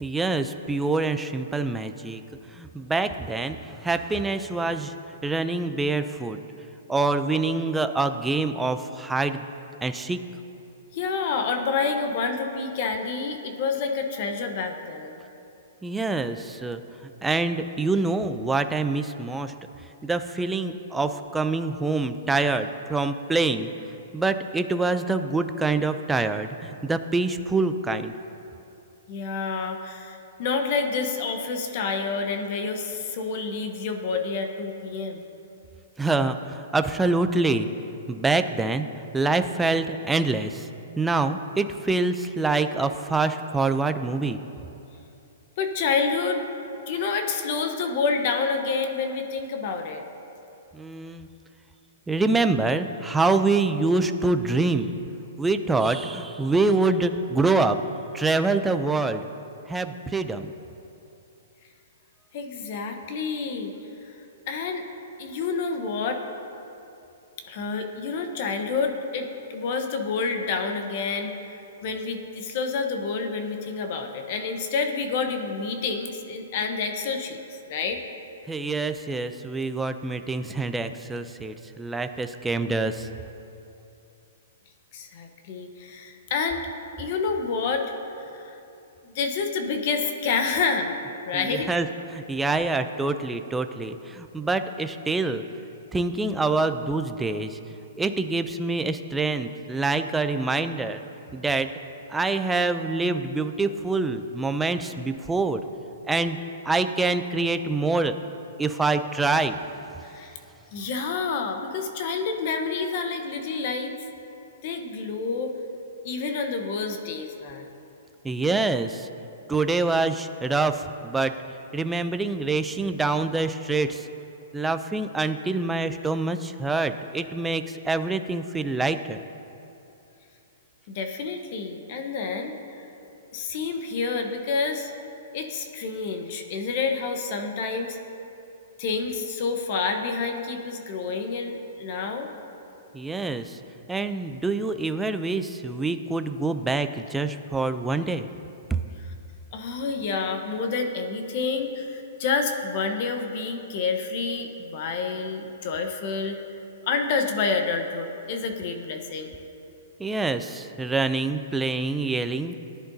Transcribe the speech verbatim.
Yes, pure and simple magic. Back then, happiness was running barefoot or winning a game of hide and seek. Yeah, or buying a one rupee candy, it was like a treasure back then. Yes, uh, and you know what I miss most? The feeling of coming home tired from playing, but it was the good kind of tired, the peaceful kind. Yeah, not like this office tired and where your soul leaves your body at two p m. Absolutely. Back then, life felt endless. Now, it feels like a fast forward movie. But childhood, you know, it slows the world down again when we think about it. Mm, Remember how we used to dream? We thought we would grow up, travel the world, have freedom. Exactly. And you know what? Uh, you know, childhood, it was the world down again when we, it slows down the world when we think about it. And instead, we got meetings and the Excel sheets, right? Yes, yes, we got meetings and Excel sheets. Life scammed us. Exactly. And you know what? This is the biggest scam, right? Yes, yeah, yeah, totally, totally. But still, thinking about those days, it gives me strength, like a reminder that I have lived beautiful moments before and I can create more if I try. Yeah, because childhood memories are like little lights. They glow even on the worst days, man. Yes, today was rough, but remembering racing down the streets, laughing until my stomach hurt, it makes everything feel lighter. Definitely. And then, same here because it's strange, isn't it? How sometimes things so far behind keep us growing, and now, Yes, and do you ever wish we could go back just for one day? oh yeah, more than anything, just one day of being carefree, wild, joyful, untouched by adulthood is a great blessing. Yes, running, playing, yelling,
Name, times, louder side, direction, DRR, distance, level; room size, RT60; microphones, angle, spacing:
voice 1, 0.0-2.2 2.6-4.9 5.2-6.4 6.9-9.4 9.8-10.2 15.8-16.8 17.2-19.5 20.0-23.7 24.1-28.1 36.0-37.7 38.1-38.9 39.1-40.7 41.0-44.4 50.7-51.3 52.1-54.9 55.4-57.8 58.1-59.2 59.7-60.5 78.5-83.1 91.3-91.9 92.1-95.4 95.9-97.6 98.0-101.0 101.3-101.7 102.1-105.6 106.1-106.4 106.6-108.1 108.6-109.6 118.2-119.1 119.5-121.3 121.7-124.0 124.5-129.2 142.9-143.6 143.9-148.3 160.0-162.5, right 3 dB, 5° right, 8 dB, 0.3 m, -25 dB
voice 2, 10.9-15.2 29.1-35.2 45.6-46.4 46.9-50.0 62.3-63.7 64.1-64.2 64.5-64.9 65.2-66.2 67.5-71.3 71.8-78.0 84.9-86.6 87.0-88.6 89.0-91.7 110.0-110.4 110.7-113.9 114.6-115.5 116.0-117.7 130.9-132.6 133.3-134.9 135.3-138.0 138.8-142.3 149.5-156.4 156.9-159.3, left 4 dB, 40° left, 5 dB, 0.9 m, -28 dB
17.5 x 10.5 x 2.7 m, 2.8 s
hypercardioid pair, 160°, 0 cm